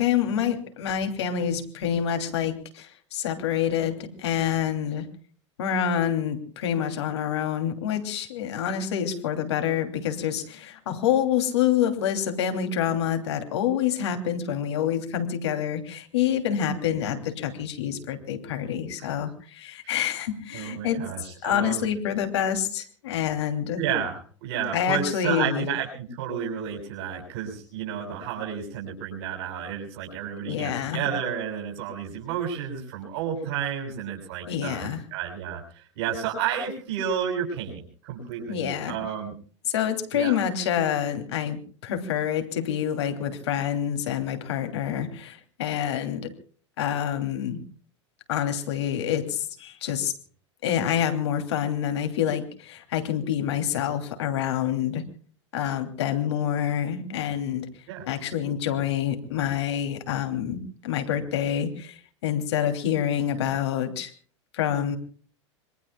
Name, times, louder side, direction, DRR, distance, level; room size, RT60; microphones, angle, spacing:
voice 1, 0.0-5.1 5.6-21.0 21.4-23.8 24.7-25.7 30.4-31.1 34.5-35.0 38.5-38.9 39.7-46.3 46.8-47.6 48.3-50.1 50.6-55.0 55.5-57.7 58.1-64.1 64.5-65.0, left 9 dB, 65° left, 6 dB, 2.9 m, -27 dB
voice 2, 20.5-21.8 23.8-39.3 40.1-40.4 57.9-58.1, right 8 dB, 60° right, -1 dB, 6.8 m, -31 dB
26.5 x 23.0 x 2.3 m, 0.43 s
figure-of-eight pair, 85°, 15 cm